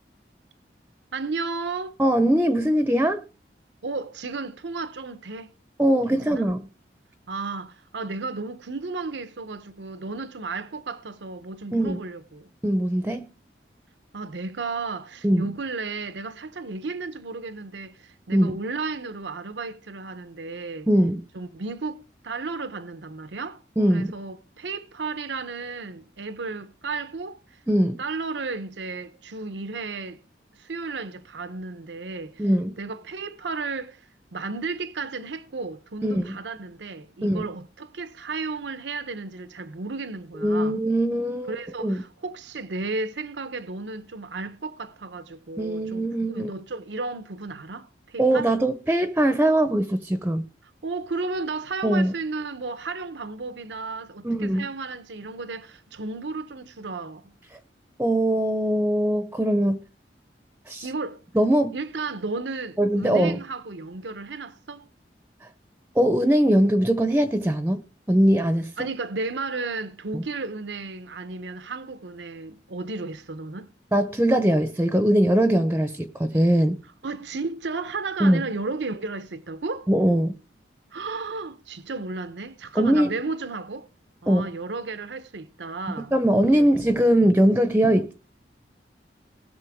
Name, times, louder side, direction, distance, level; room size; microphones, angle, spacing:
voice 1, 1.1-1.9 3.8-5.5 6.1-6.5 7.3-12.5 14.1-20.9 21.3-22.0 22.2-23.6 23.9-27.6 28.0-30.2 30.6-32.5 32.8-40.8 41.5-48.5 50.8-57.3 60.8-61.2 61.7-64.9 68.8-73.7 77.0-79.9 80.9-83.9 84.2-86.1 86.5-86.7, right 3 dB, 85° right, 0.8 m, -33 dB
voice 2, 2.0-3.2 5.8-6.6 11.7-12.0 12.6-13.3 15.2-15.5 18.3-18.6 20.9-21.2 23.8-24.1 27.7-28.0 32.4-32.7 36.0-36.4 37.2-37.5 40.4-42.0 45.6-46.5 48.2-50.5 51.8-52.1 54.2-54.7 58.0-59.8 60.7-60.9 61.3-61.7 62.8-63.4 65.9-67.8 68.1-68.9 70.1-70.2 73.9-76.8 78.2-78.4 79.9-80.4 82.7-83.1 84.3-84.5 85.9-88.1, right 1 dB, 10° right, 0.7 m, -21 dB
19.5 x 6.7 x 3.5 m
head